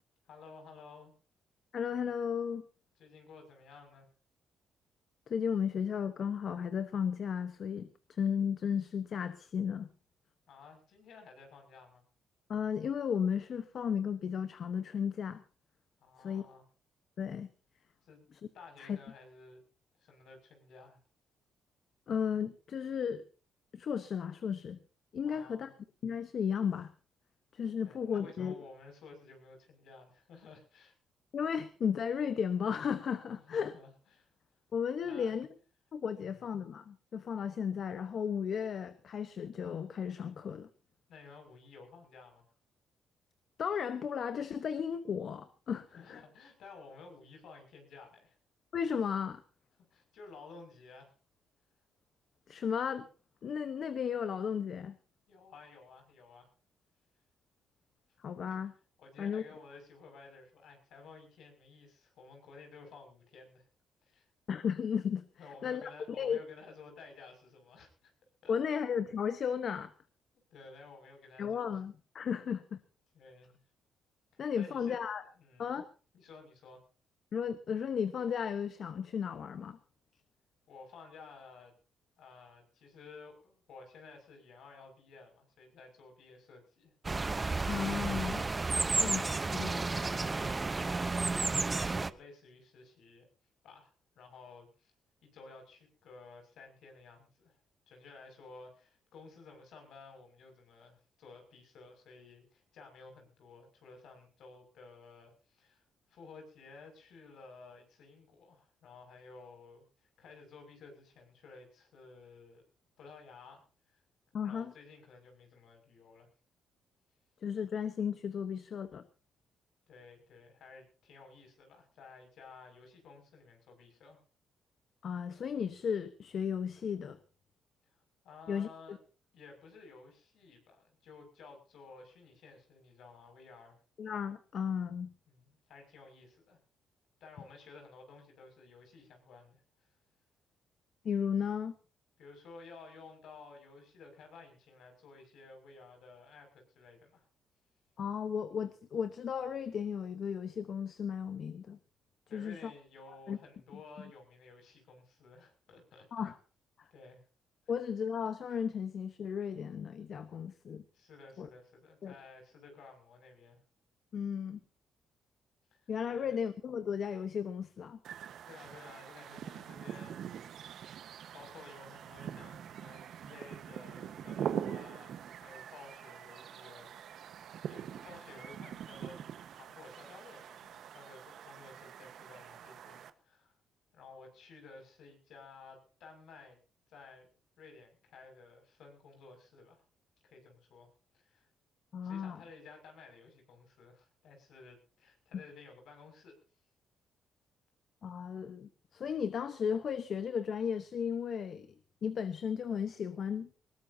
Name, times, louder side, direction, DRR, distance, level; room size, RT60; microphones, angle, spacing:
voice 1, 0.2-1.1 3.0-4.1 10.5-12.0 16.0-16.6 18.1-18.3 18.5-19.6 20.0-21.0 25.2-25.7 27.8-30.9 33.4-34.3 35.0-35.4 36.1-36.3 41.1-42.4 45.9-48.4 49.9-51.1 55.3-56.5 59.0-63.7 64.0-64.3 65.4-68.1 68.4-68.8 70.5-71.6 73.1-73.6 74.3-75.0 75.4-75.7 76.1-76.8 80.7-81.7 82.2-86.9 88.8-93.3 93.6-94.9 95.2-97.6 97.9-112.6 113.0-114.0 114.4-116.3 119.9-124.2 128.2-129.0 129.3-133.8 135.3-136.6 137.2-139.9 142.2-147.3 152.3-156.3 156.9-157.2 157.6-157.7 160.9-163.6 165.7-166.4 168.4-170.8 171.3-177.3 177.7-179.2 179.5-183.5 183.9-186.6 186.9-187.3 187.6-189.8 190.2-190.9 191.1-191.5 192.0-196.4, left 4 dB, 75° left, 4 dB, 6.2 m, -54 dB
voice 2, 1.7-2.6 5.3-9.9 12.5-15.4 16.2-16.4 17.2-17.5 18.8-19.0 22.1-23.2 23.7-24.8 25.1-25.7 26.0-26.9 27.5-28.6 31.3-33.7 34.7-35.5 35.9-40.7 43.6-46.2 48.7-49.4 52.5-53.1 53.4-54.9 58.2-58.7 59.2-59.4 64.5-65.2 65.6-65.9 66.2-66.4 68.5-69.9 71.4-72.8 74.4-75.2 75.6-75.9 77.3-79.8 87.6-88.5 89.0-89.2 89.5-89.7 114.3-114.7 117.4-119.0 125.0-127.2 128.5-129.0 134.0-135.1 141.0-141.7 148.0-151.8 152.3-152.7 153.3-153.4 156.1-156.3 156.8-156.9 157.7-160.8 161.4-161.5 162.0-162.1 164.1-164.6 165.9-168.0 191.9-192.4 198.0-201.7 202.0-203.5, left 7 dB, 55° left, 11 dB, 1.0 m, -34 dB
sound 1, 87.0-92.1, right 3 dB, 25° right, 0.8 m, -32 dB
sound 2, 168.0-183.1, right 9 dB, 70° right, 1.2 m, -44 dB
20.0 x 19.5 x 2.7 m, 0.36 s
cardioid pair, 90°, 0 cm